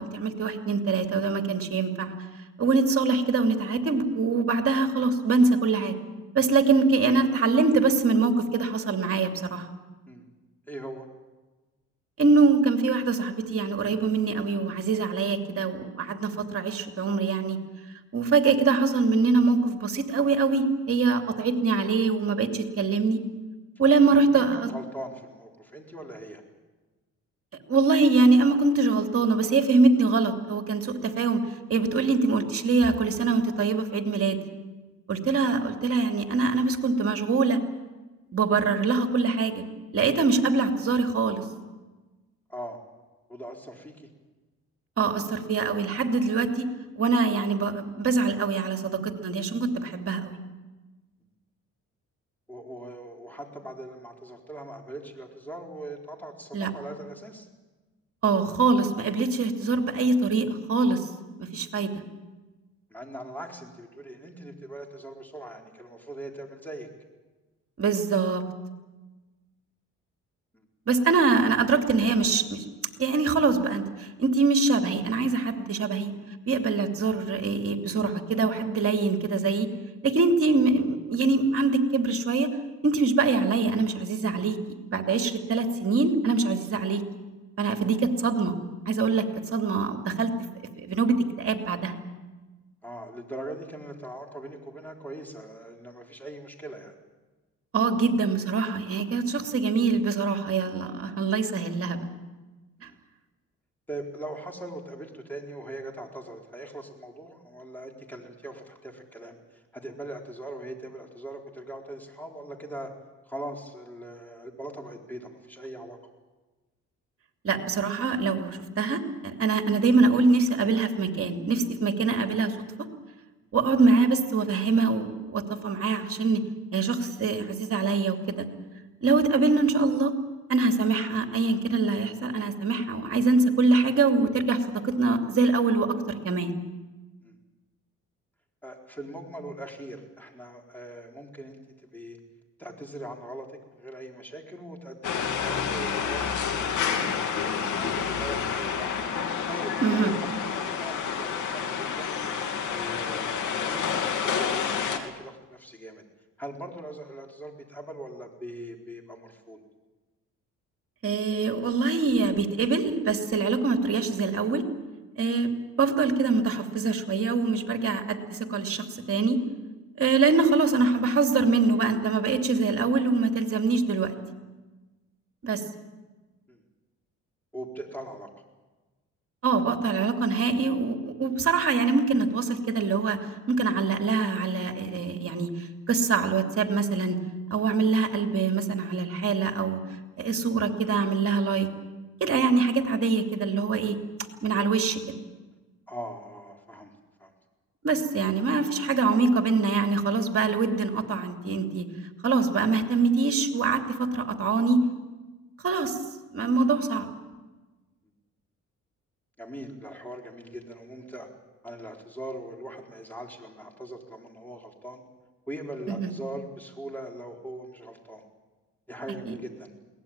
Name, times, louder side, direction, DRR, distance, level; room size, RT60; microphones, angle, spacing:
voice 1, 0.0-2.1 2.6-6.0 6.3-9.7 12.2-17.6 18.1-23.2 23.8-24.7 27.7-31.4 31.7-34.5 35.1-37.6 38.3-39.6 39.9-41.4 45.0-46.7 47.0-50.4 56.5-56.7 58.2-61.1 61.4-62.0 67.8-68.4 70.9-72.6 73.0-76.1 76.5-79.7 80.0-82.6 82.8-84.6 84.9-87.0 87.6-88.5 88.9-89.3 89.5-90.3 90.8-92.0 97.7-102.0 117.4-122.6 123.5-126.4 126.7-128.5 129.0-130.1 130.5-136.6 149.8-150.1 161.0-164.6 165.2-165.5 165.8-169.4 170.0-174.1 175.4-175.6 179.4-183.2 183.5-187.2 187.5-189.8 190.2-191.7 192.2-194.0 194.4-195.0 197.8-201.9 202.2-204.8 205.6-206.0 206.3-207.1 215.9-216.1 219.3-219.4, right 4 dB, 50° right, 4 dB, 2.8 m, -24 dB
voice 2, 10.7-11.1 24.0-26.4 42.5-42.8 43.3-44.1 52.5-57.5 62.9-66.9 70.5-70.6 92.8-96.9 102.8-103.0 103.9-112.9 113.3-116.0 137.2-137.4 138.6-142.2 142.6-147.1 147.4-149.1 149.5-152.1 152.7-156.0 156.4-159.6 176.5-176.6 177.5-178.3 195.9-196.9 197.2-197.3 209.4-211.3 211.6-215.0 215.5-218.2 218.9-219.7, right 1 dB, 5° left, 2 dB, 4.4 m, -41 dB
sound 1, 145.0-155.0, left 7 dB, 75° left, 2.5 m, -29 dB
22.0 x 18.0 x 8.9 m, 1.2 s
cardioid pair, 90°, 30 cm